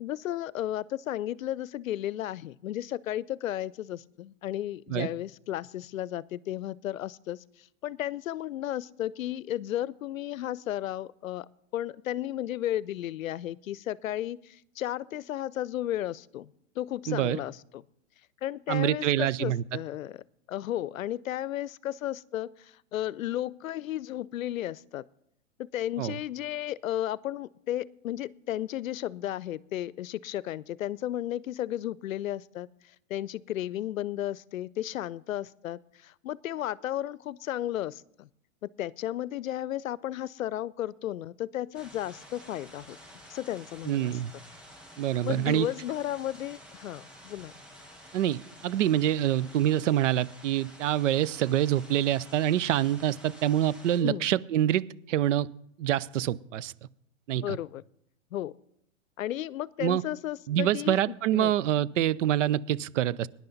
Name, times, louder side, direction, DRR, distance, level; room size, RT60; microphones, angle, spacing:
voice 1, 0.0-11.5 11.7-16.5 16.8-17.8 18.4-20.2 20.5-25.1 25.6-32.7 33.1-38.3 38.6-43.0 43.3-44.1 45.2-47.5 54.0-54.3 57.4-57.8 58.3-58.5 59.2-61.5, left 12 dB, 80° left, 22 dB, 0.6 m, -34 dB
voice 2, 17.1-17.4 18.7-19.6 26.0-26.2 43.9-44.3 45.0-45.7 48.1-55.5 55.8-56.7 57.3-57.6 59.8-60.0 60.5-63.3, right 12 dB, 65° right, 20 dB, 0.7 m, -26 dB
sound 1, 41.7-54.0, equal, 5° right, 4.7 m, -51 dB
20.0 x 10.5 x 4.0 m, 0.77 s
hypercardioid pair, 130°, 40 cm